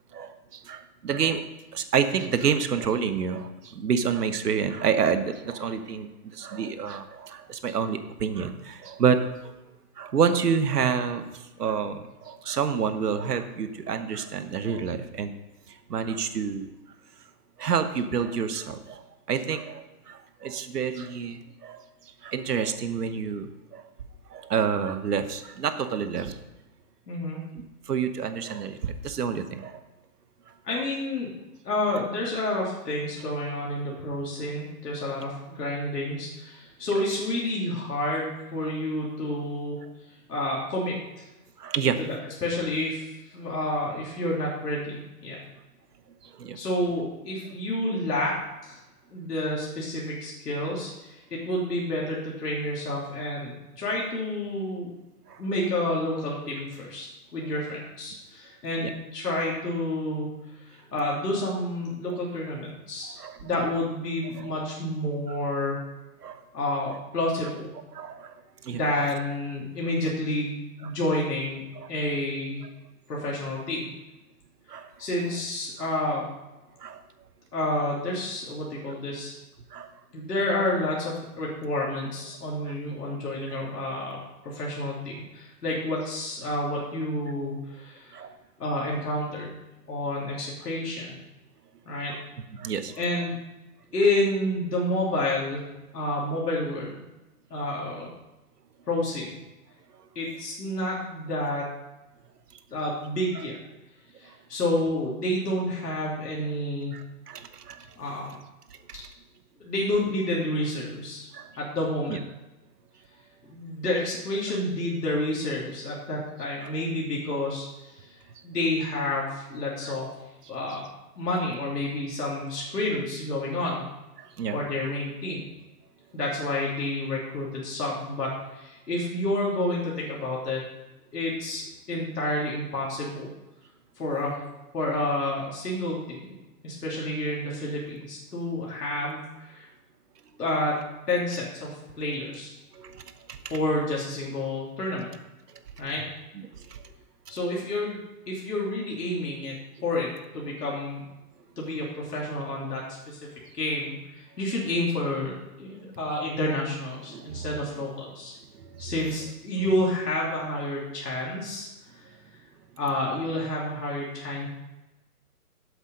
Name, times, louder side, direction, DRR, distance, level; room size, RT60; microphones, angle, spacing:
voice 1, 0.1-1.4 1.7-9.5 10.0-11.3 11.6-15.3 15.9-16.7 17.6-19.0 19.3-21.8 22.2-23.8 24.3-26.4 27.9-29.8 41.6-42.0 46.2-46.6 55.3-55.4 63.2-63.4 64.4-64.5 66.2-66.4 67.9-68.3 68.6-68.8 74.7-74.9 75.8-75.9 76.8-77.0 79.7-79.9 82.7-82.8 83.5-83.6 88.1-88.3 92.1-92.2 92.5-93.0 106.9-107.8 111.3-111.5 112.1-112.2 116.6-116.7 119.9-120.0 124.2-124.6 142.7-143.4 146.7-146.8 157.1-157.5 158.6-158.9, right 6 dB, 80° right, 9 dB, 1.1 m, -28 dB
voice 2, 27.1-27.4 30.6-31.3 31.6-39.8 40.3-41.3 41.8-45.4 46.5-48.4 48.6-48.8 49.1-54.9 55.4-57.1 57.3-65.8 66.5-67.7 68.7-72.7 73.1-73.9 75.0-76.3 77.5-79.4 80.1-84.2 84.4-88.2 88.6-89.5 89.9-91.2 91.9-92.1 93.0-93.4 93.9-95.6 95.9-97.0 97.5-98.1 98.9-99.3 100.1-101.7 102.7-103.6 104.2-107.0 108.0-108.4 109.6-111.3 111.6-112.2 113.4-118.1 118.4-120.1 120.5-120.9 121.2-123.9 124.5-125.5 126.1-130.6 131.1-133.3 134.0-134.4 134.7-136.4 136.6-139.7 140.4-142.5 143.5-145.1 145.8-146.1 147.3-148.0 148.3-149.6 149.8-151.1 151.6-153.2 153.5-155.3 155.6-158.3 158.8-161.7 161.9-162.0 162.8-164.5, left 1 dB, 85° left, -4 dB, 2.9 m, -29 dB
8.1 x 7.1 x 5.4 m, 1.0 s
hypercardioid pair, 175°, 46 cm